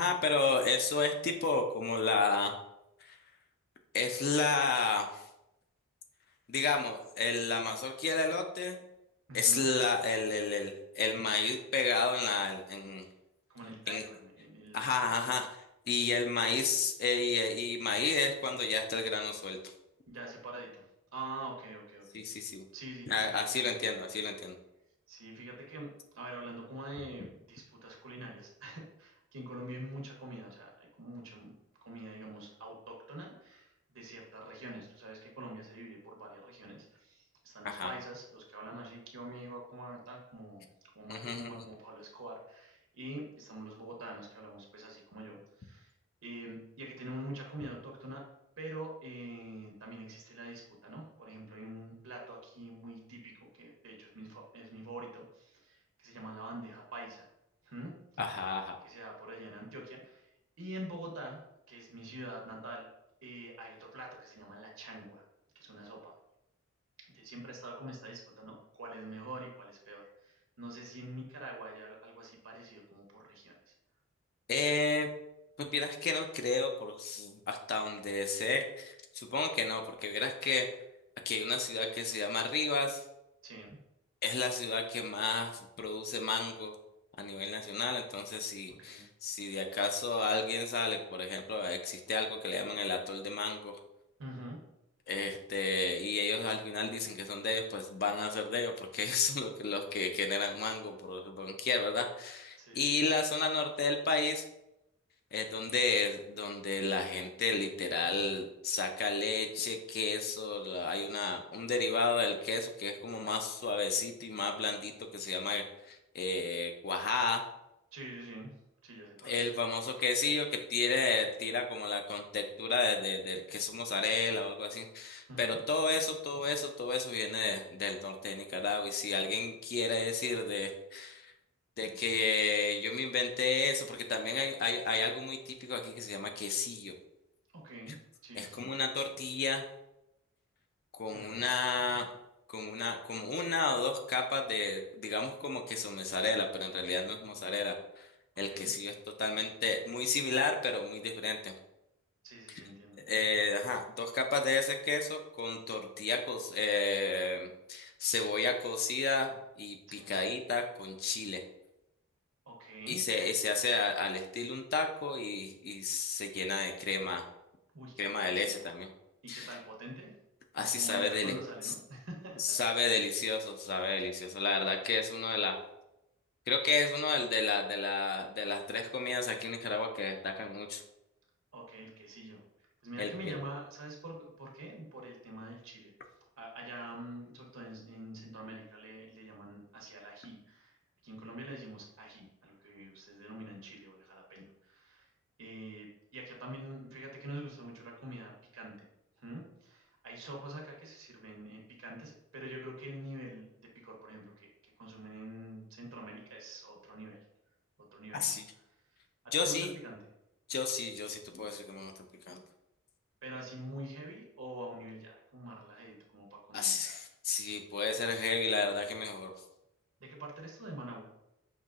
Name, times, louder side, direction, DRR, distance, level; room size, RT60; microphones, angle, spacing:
voice 1, 0.0-2.5 3.0-3.2 3.9-5.2 6.5-8.8 9.3-13.1 13.9-14.0 14.7-15.5 15.9-19.7 22.1-22.6 23.1-24.6 37.6-37.9 41.1-41.6 58.2-58.8 74.5-75.1 75.6-80.7 81.3-83.0 84.2-86.7 87.2-93.7 95.1-104.4 105.3-117.4 119.2-131.3 131.8-136.9 138.3-139.6 140.9-142.1 142.5-148.1 148.4-151.5 152.5-152.6 153.1-161.4 162.9-167.3 168.0-168.9 169.3-169.5 170.5-171.4 171.6-171.7 172.4-175.6 176.5-180.8 183.0-183.4 208.1-208.5 209.3-209.7 210.5-211.9 212.3-212.4 216.5-219.3, left 4 dB, 45° left, 5 dB, 0.4 m, -32 dB
voice 2, 9.3-9.7 13.5-14.9 15.3-15.4 20.1-20.9 21.1-22.3 22.7-23.8 25.1-25.9 26.1-31.5 31.8-40.7 40.9-45.9 46.2-48.3 48.6-57.3 57.6-57.9 58.8-60.3 60.6-62.9 63.2-65.2 65.5-66.1 67.0-73.6 83.4-83.7 88.8-89.0 94.2-94.6 102.6-103.1 117.9-118.6 118.8-119.4 125.3-125.6 137.5-138.0 138.2-138.7 141.1-141.4 148.5-148.7 152.2-153.0 159.9-160.1 162.5-163.0 167.7-168.6 169.2-170.1 170.6-172.6 181.5-182.4 182.8-185.9 186.4-190.7 191.0-195.1 195.4-198.9 199.2-207.2 207.9-208.4 209.2-210.0 213.2-216.9 220.0-221.0, right 1 dB, 85° right, 0 dB, 0.8 m, -46 dB
5.6 x 2.7 x 2.4 m, 0.86 s
head